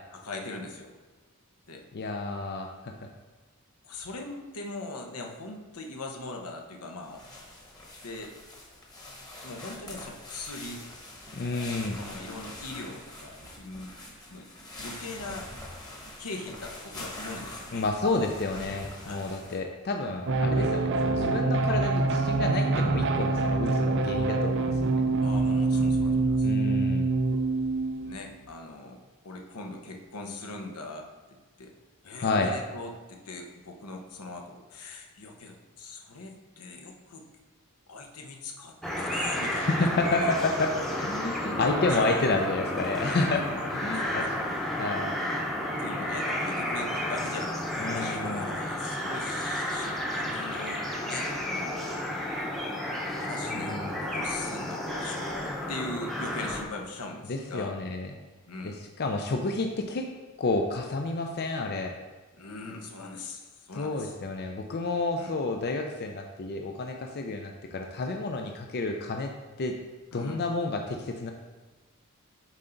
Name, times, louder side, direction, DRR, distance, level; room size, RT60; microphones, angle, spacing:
voice 1, 0.1-0.9 1.7-1.8 3.8-7.2 8.0-8.3 9.4-10.8 11.4-13.9 14.3-14.5 14.8-15.5 16.2-17.8 19.0-19.3 25.2-26.5 28.0-29.0 29.2-31.1 31.6-31.7 32.0-37.2 37.9-40.6 41.4-42.3 43.0-44.4 45.8-51.9 53.2-57.8 58.5-58.8 62.4-64.1 65.2-65.3 70.1-70.4, left 2 dB, 85° left, 2 dB, 1.0 m, -40 dB
voice 2, 1.9-2.9 11.4-12.0 17.7-25.1 26.4-27.1 32.2-32.5 39.6-40.7 41.0-43.4 43.7-44.2 44.8-45.1 47.8-48.5 53.5-53.9 57.3-58.1 58.6-60.1 60.4-61.9 63.8-69.3 69.6-69.7 70.1-71.3, left 3 dB, 45° left, 3 dB, 0.5 m, -30 dB
sound 1, 7.0-19.6, left 1 dB, 15° left, 1.2 m, -44 dB
sound 2, 20.3-28.2, right 3 dB, 55° right, 0.5 m, -25 dB
sound 3, 38.8-56.6, left 1 dB, ahead, 0.8 m, -32 dB
7.4 x 4.4 x 3.9 m, 1.3 s
head